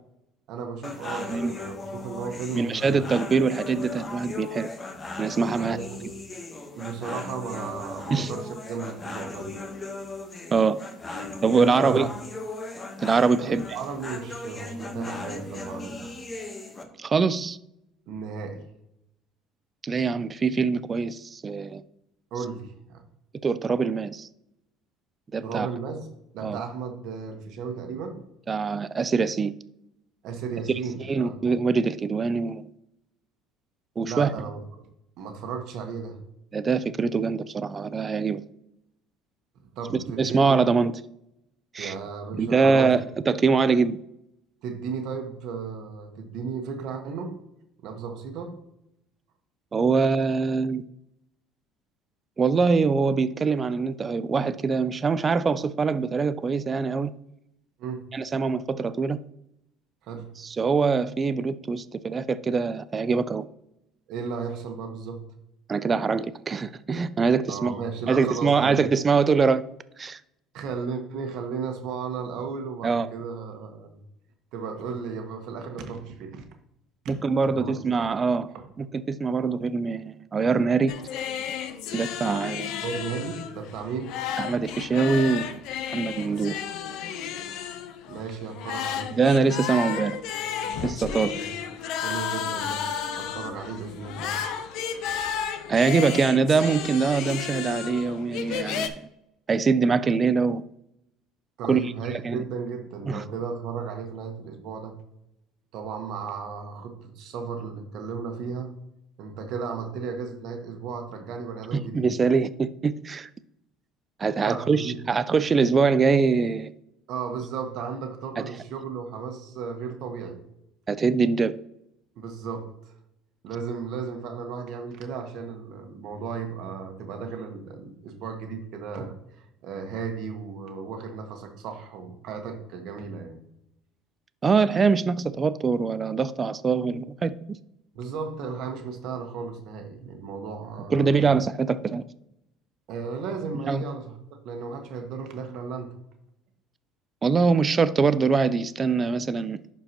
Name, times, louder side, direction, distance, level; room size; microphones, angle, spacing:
voice 1, 0.5-3.0 5.5-6.2 6.8-9.6 11.2-12.1 13.4-16.2 18.1-18.7 22.3-23.0 25.4-26.1 26.3-28.2 30.2-31.4 34.0-34.9 35.2-36.2 39.7-40.4 41.8-43.0 44.6-47.4 47.8-48.6 57.8-58.1 60.0-60.3 64.1-65.3 67.5-68.8 70.5-73.9 74.5-76.5 77.0-77.1 77.4-78.7 82.8-84.2 88.1-89.1 91.1-91.6 92.0-94.4 101.6-105.0 105.7-108.8 109.2-112.1 114.4-115.0 117.1-120.4 122.2-122.9 123.4-133.4 137.9-141.3 142.9-146.0, right 5 dB, 65° right, 1.2 m, -35 dB
sound 1, 0.8-16.8, left 2 dB, 25° left, 1.1 m, -37 dB
voice 2, 2.5-4.7 5.2-5.8 8.1-8.3 10.5-10.8 11.4-12.1 13.0-13.6 17.0-17.6 19.8-21.8 23.4-24.3 25.3-25.7 26.4-26.6 28.5-29.5 31.1-32.7 34.0-34.3 36.5-38.4 40.2-41.0 41.7-41.9 42.4-44.0 49.7-50.8 52.4-57.1 58.1-59.2 60.4-63.4 65.7-67.7 68.1-69.6 70.0-70.2 72.8-73.1 77.1-78.5 78.8-80.9 81.9-82.8 84.4-85.6 85.9-86.5 89.1-90.2 90.8-91.3 95.7-99.0 99.5-100.6 101.7-101.9 102.2-102.4 103.1-103.2 111.7-113.3 114.2-116.7 118.4-118.5 120.9-121.5 134.4-137.4 140.9-142.0 143.7-143.8 147.2-149.6, right 5 dB, 25° right, 0.4 m, -23 dB
sound 2, 80.9-98.9, left 8 dB, 65° left, 0.7 m, -33 dB
11.0 x 4.5 x 2.9 m
cardioid pair, 125°, 0 cm